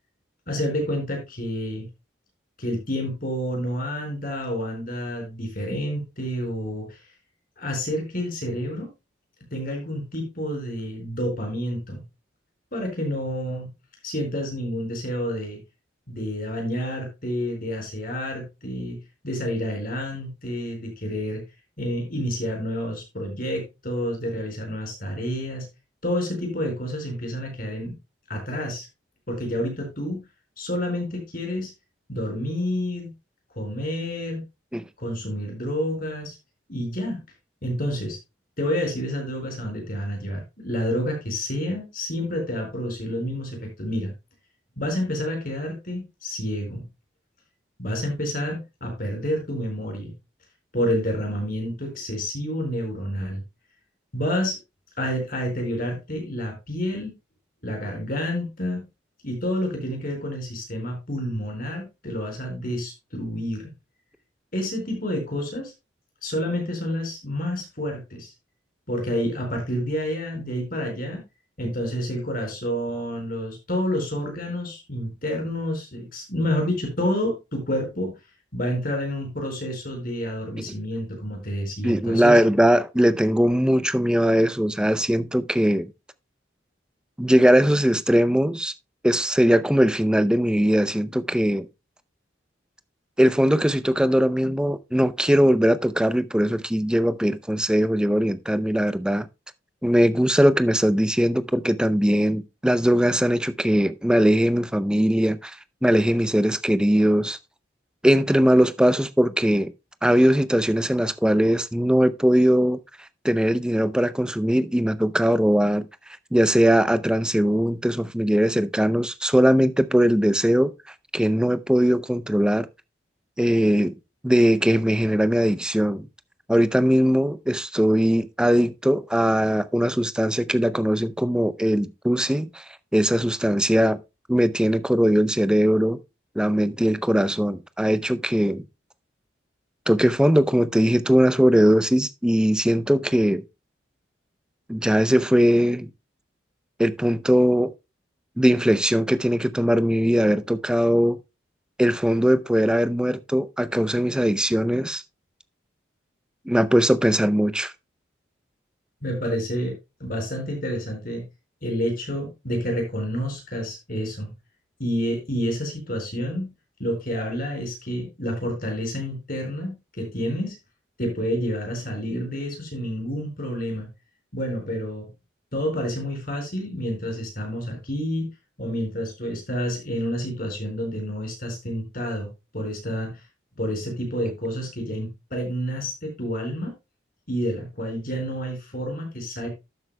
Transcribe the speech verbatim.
Hacer de cuenta que que el tiempo no anda o anda diferente, o hacer que el cerebro tenga algún tipo de dopamiento para que no sientas ningún deseo de de bañarte, de asearte, de salir adelante, de querer, eh, iniciar nuevos proyectos, de realizar nuevas tareas. Todo ese tipo de cosas empiezan a quedar en atrás, porque ya ahorita tú solamente quieres dormir, comer, Mm, consumir drogas y ya. Entonces, te voy a decir esas drogas a dónde te van a llevar. La droga que sea siempre te va a producir los mismos efectos. Mira, vas a empezar a quedarte ciego, vas a empezar a perder tu memoria por el derramamiento excesivo neuronal, vas a, a deteriorarte la piel, la garganta y todo lo que tiene que ver con el sistema pulmonar, te lo vas a destruir. Ese tipo de cosas solamente son las más fuertes, porque ahí, a partir de allá, de ahí para allá, entonces el corazón, los, todos los órganos internos, ex- mejor dicho, todo tu cuerpo va a entrar en un proceso de adormecimiento, como te decía. sí, la Entonces, verdad, le tengo mucho miedo a eso. O sea, siento que llegar a esos extremos es, sería como el final de mi vida. Siento que el fondo que estoy tocando ahora mismo no quiero volver a tocarlo y por eso aquí llego a pedir consejos, llego a orientarme y la verdad me gusta lo que me estás diciendo porque también las drogas han hecho que me aleje de mi familia, me aleje de mis seres queridos, entre malos pasos porque ha habido situaciones en las cuales no he podido tener el dinero para consumir y me ha tocado robar, ya sea a transeúntes o familiares cercanos, solamente por el deseo que no he podido controlar eh, de que me genera mi adicción. Ahorita mismo estoy adicto a una sustancia que la conocen como el pussy. Esa sustancia me tiene corroído el cerebro, la mente y el corazón. Ha hecho que toque fondo. Como te dije, tuve una sobredosis y siento que ya ese fue el punto de inflexión que tiene que tomar mi vida, haber tocado el fondo de poder haber muerto a causa de mis adicciones, me ha puesto a pensar mucho. me parece bastante interesante el hecho de que reconozcas eso. Y, eh, y esa situación lo que habla es que la fortaleza interna que tienes te puede llevar a salir de eso sin ningún problema. Bueno, pero todo parece muy fácil mientras estamos aquí o mientras tú estás en una situación donde no estás tentado por esta, por este tipo de cosas que ya impregnaste tu alma y de la cual ya no hay forma que salga.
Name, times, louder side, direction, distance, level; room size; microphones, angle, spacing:
voice 1, 0.5-1.9 2.6-7.1 7.6-8.9 9.5-12.0 12.7-13.7 14.0-15.6 16.1-19.0 19.2-21.4 21.8-25.6 26.0-27.9 28.3-28.9 29.3-30.2 30.6-31.7 32.1-33.1 33.5-34.4 35.0-36.4 36.7-37.2 37.6-38.2 38.6-44.1 44.8-46.8 47.8-50.1 50.7-53.4 54.1-54.6 55.0-57.1 57.6-58.9 59.2-63.7 64.5-65.7 66.2-68.3 68.9-71.2 71.6-78.1 78.5-82.4 159.0-159.7 160.0-161.2 161.6-164.3 164.8-166.5 166.8-170.5 171.0-173.9 174.3-175.1 175.5-178.3 178.6-183.2 183.6-186.7 187.3-189.5, equal, 45° left, 4.6 m, -29 dB
voice 2, 81.8-85.9 87.2-88.7 89.0-91.7 93.2-99.3 99.8-105.6 105.8-107.4 108.0-109.7 110.0-112.8 113.2-115.9 116.3-120.7 121.1-122.7 123.4-123.9 124.2-126.1 126.5-132.6 132.9-134.0 134.3-136.0 136.4-138.6 139.9-143.4 144.7-145.9 146.8-147.7 148.4-151.2 151.8-155.0 156.5-157.7, equal, 5° right, 0.5 m, -20 dB
12.5 x 9.1 x 2.2 m
head